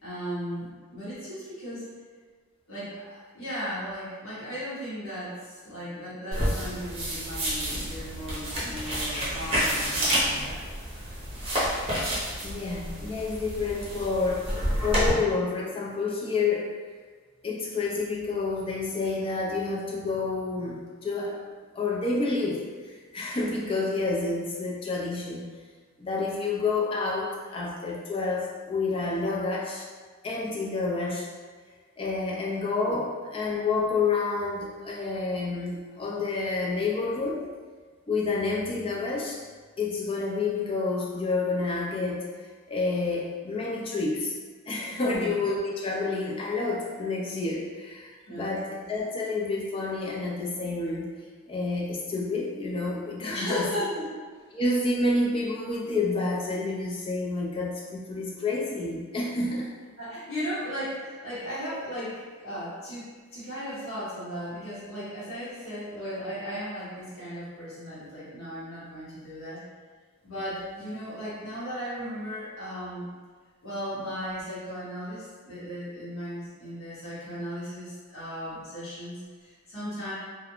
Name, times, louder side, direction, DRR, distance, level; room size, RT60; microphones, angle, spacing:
voice 1, 0.0-1.8 2.7-10.6 10.9-11.2 32.8-33.0 45.0-45.3 48.3-48.5 53.3-54.1 59.5-59.6 60.0-63.1 63.3-69.6 70.2-73.1 73.6-80.1, equal, 70° left, -10 dB, 1.0 m, -36 dB
sound 1, 6.3-15.1, equal, 25° right, 0.6 m, -29 dB
voice 2, 12.4-14.4 14.8-16.7 17.4-21.4 21.7-25.4 26.0-29.9 30.2-31.3 32.0-37.4 38.1-39.4 39.8-42.3 42.7-44.3 44.7-51.1 51.5-53.7 54.5-59.7, left 3 dB, 25° left, -3 dB, 0.3 m, -29 dB
2.4 x 2.1 x 2.9 m, 1.5 s
head